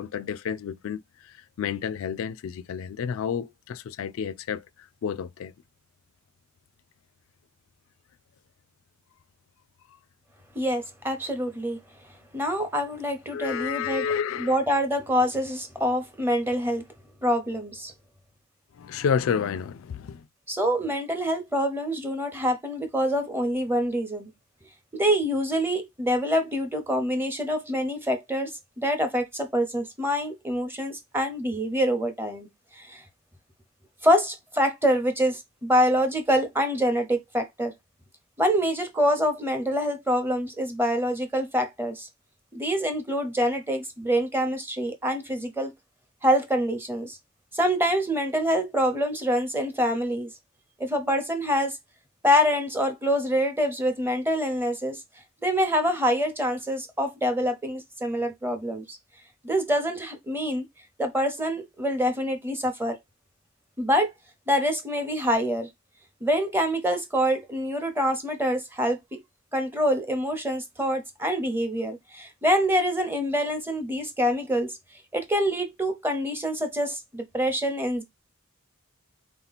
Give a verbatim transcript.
the difference between mental health and physical health, and how a society accept both of them. Yes, absolutely. Now, I would like to tell you that what are the causes of mental health problems. Sure, sure, why not? So, mental health problems do not happen because of only one reason. They usually develop due to combination of many factors that affects a person's mind, emotions and behavior over time. First factor, which is biological and genetic factor. One major cause of mental health problems is biological factors. These include genetics, brain chemistry, and physical health conditions. Sometimes mental health problems runs in families. If a person has parents or close relatives with mental illnesses, they may have a higher chances of developing similar problems. This doesn't mean the person will definitely suffer, but the risk may be higher. Brain chemicals called neurotransmitters help pe- control emotions, thoughts, and behavior. When there is an imbalance in these chemicals, it can lead to conditions such as depression,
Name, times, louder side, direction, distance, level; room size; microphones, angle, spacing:
voice 1, 0.0-4.6 5.0-5.5 13.3-14.6 18.7-20.3, left 7 dB, 65° left, 0.3 m, -30 dB
voice 2, 10.5-11.8 12.3-14.0 14.4-16.8 17.2-17.9 20.5-24.3 24.9-28.5 28.8-32.5 32.8-33.0 34.0-37.7 38.4-42.1 42.5-45.7 46.2-47.2 47.5-50.3 50.8-51.7 52.2-55.0 55.4-59.0 59.4-60.6 61.0-63.0 63.8-64.1 64.5-65.7 66.2-69.2 69.5-74.7 75.1-78.0, equal, 10° right, 0.8 m, -25 dB
3.7 x 2.9 x 4.0 m
head